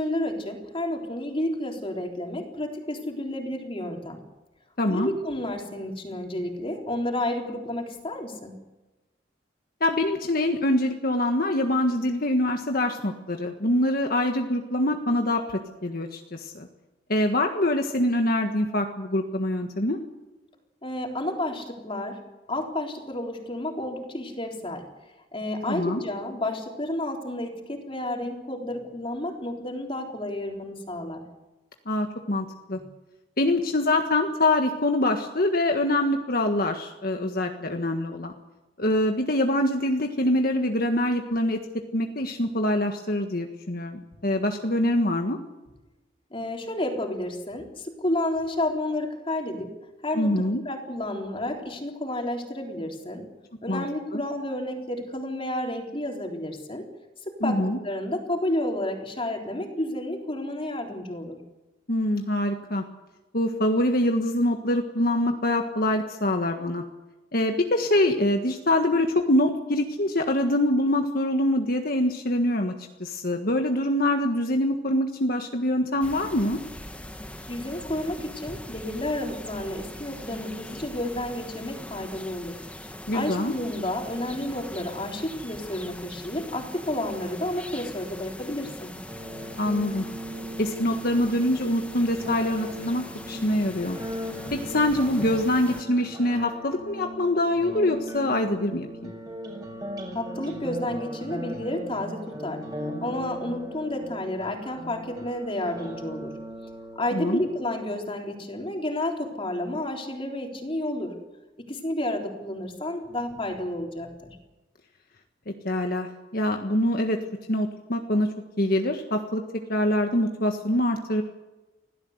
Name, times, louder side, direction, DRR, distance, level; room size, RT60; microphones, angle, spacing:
voice 1, 0.0-4.2 4.9-8.5 20.8-22.2 22.5-24.9 25.3-31.2 32.7-32.8 46.3-49.8 50.0-53.3 53.6-56.9 57.3-61.4 77.5-82.6 83.1-88.9 100.1-102.6 103.0-106.4 107.0-111.2 111.6-114.4, left 1 dB, 30° left, 2 dB, 3.7 m, -31 dB
voice 2, 4.8-5.1 9.8-16.7 17.1-20.0 25.7-26.0 31.8-32.8 33.4-38.3 38.8-41.6 41.9-45.4 50.1-50.6 53.7-53.8 54.1-54.2 57.4-57.8 61.9-62.8 63.3-66.8 67.3-72.7 73.0-76.6 83.1-83.5 89.6-90.0 90.6-94.0 94.6-99.1 107.1-107.4 115.6-117.2 117.5-118.3 118.6-119.4 119.7-121.2, left 1 dB, 55° left, 4 dB, 1.6 m, -24 dB
sound 1, 76.0-95.8, left 1 dB, 5° left, 1.5 m, -41 dB
sound 2, 89.1-108.0, equal, 20° right, 5.6 m, -38 dB
25.5 x 17.0 x 8.0 m, 1.1 s
head